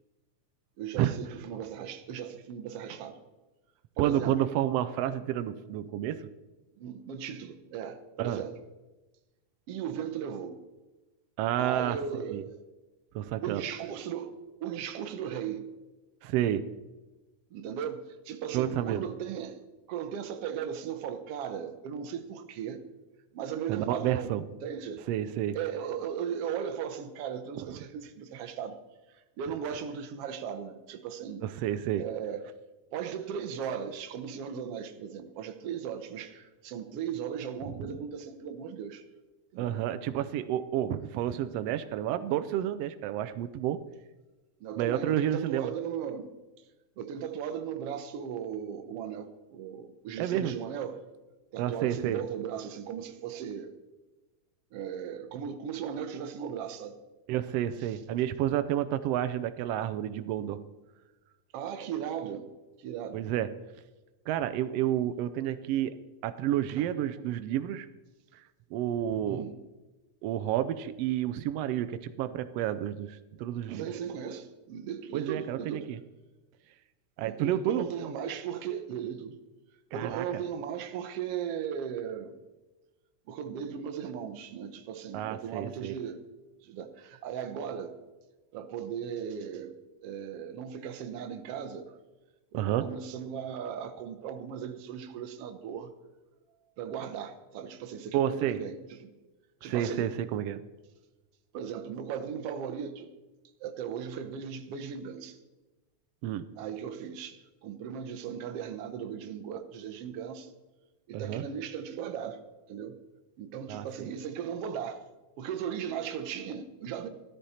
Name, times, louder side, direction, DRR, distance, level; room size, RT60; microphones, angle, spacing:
voice 1, 0.8-3.2 4.0-4.5 6.8-8.6 9.7-10.6 11.6-12.6 13.4-15.7 17.5-19.6 19.9-22.8 23.3-24.3 24.6-25.0 25.5-28.8 29.4-31.4 32.0-32.4 32.9-39.0 39.5-39.7 44.6-46.3 47.0-51.0 51.5-53.7 54.7-56.9 61.5-62.5 62.8-63.3 66.7-66.8 67.1-67.2 69.2-69.6 73.7-75.9 77.2-79.4 79.9-82.4 83.3-86.2 86.6-87.9 88.5-91.9 92.5-95.9 96.8-99.1 99.6-100.1 101.5-103.1 103.6-105.4 106.6-110.5 111.1-112.4 112.7-113.0 113.4-115.0 115.4-117.1, right 8 dB, 65° right, 8 dB, 1.6 m, -37 dB
voice 2, 4.0-6.3 8.2-8.4 11.4-12.0 12.2-12.4 13.1-13.7 16.2-16.8 18.5-19.0 23.7-24.4 25.1-25.6 27.6-27.7 31.4-32.0 37.8-37.9 39.6-43.8 44.8-45.7 50.2-50.6 51.6-52.2 57.3-60.6 63.1-63.5 64.3-66.0 66.2-67.9 68.7-69.5 70.2-73.9 75.1-76.0 77.2-77.9 79.9-80.4 85.1-86.0 92.5-92.8 98.1-98.6 99.6-100.6 106.2-106.5 111.1-111.4 113.7-114.1, right 11 dB, 90° right, 11 dB, 1.4 m, -30 dB
15.0 x 13.5 x 4.3 m, 1.1 s
omnidirectional pair, 3.5 m